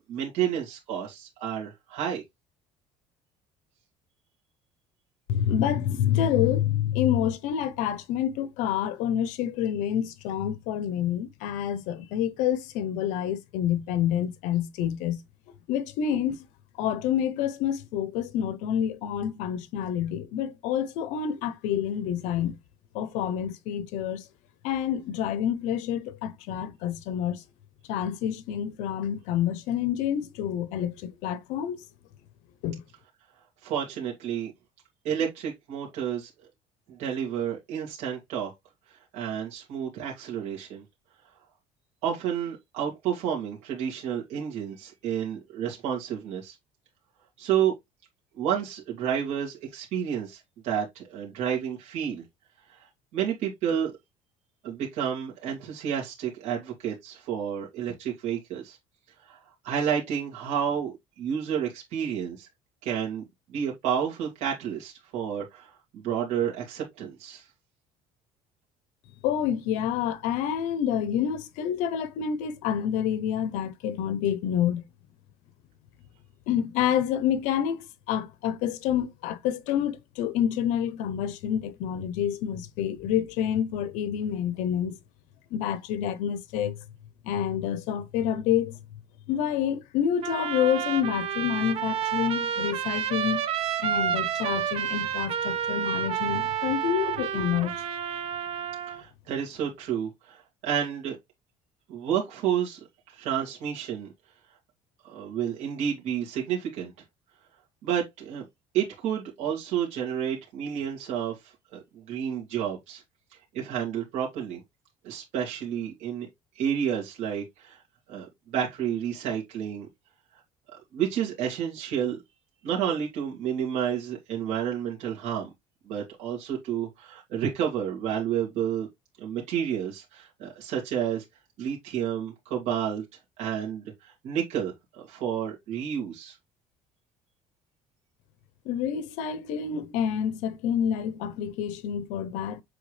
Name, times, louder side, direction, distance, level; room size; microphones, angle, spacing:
voice 1, 0.1-2.2 33.6-34.5 35.0-36.3 36.9-38.5 38.9-40.8 42.0-46.6 47.4-47.7 48.4-52.2 52.7-52.8 53.1-54.0 54.6-58.8 59.2-62.5 62.8-63.2 63.5-67.5 98.9-101.2 101.9-102.8 103.1-104.1 105.0-106.9 107.8-108.5 108.7-113.0 113.5-114.6 115.0-116.3 116.5-117.8 118.1-119.9 120.7-122.2 122.6-125.5 125.9-128.9 129.2-131.2 131.6-133.0 133.4-136.4, right 9 dB, 70° right, 2.3 m, -30 dB
voice 2, 5.3-15.2 15.7-16.5 16.8-22.6 22.9-24.3 24.6-27.4 27.9-31.8 32.6-32.8 69.2-74.9 76.5-85.0 85.5-86.8 87.2-88.8 89.3-93.4 93.8-97.8 138.6-142.6, left 9 dB, 80° left, 0.8 m, -28 dB
Trumpet, 90.2-99.0, right 9 dB, 50° right, 1.2 m, -30 dB
8.0 x 3.6 x 3.3 m
cardioid pair, 135°, 13 cm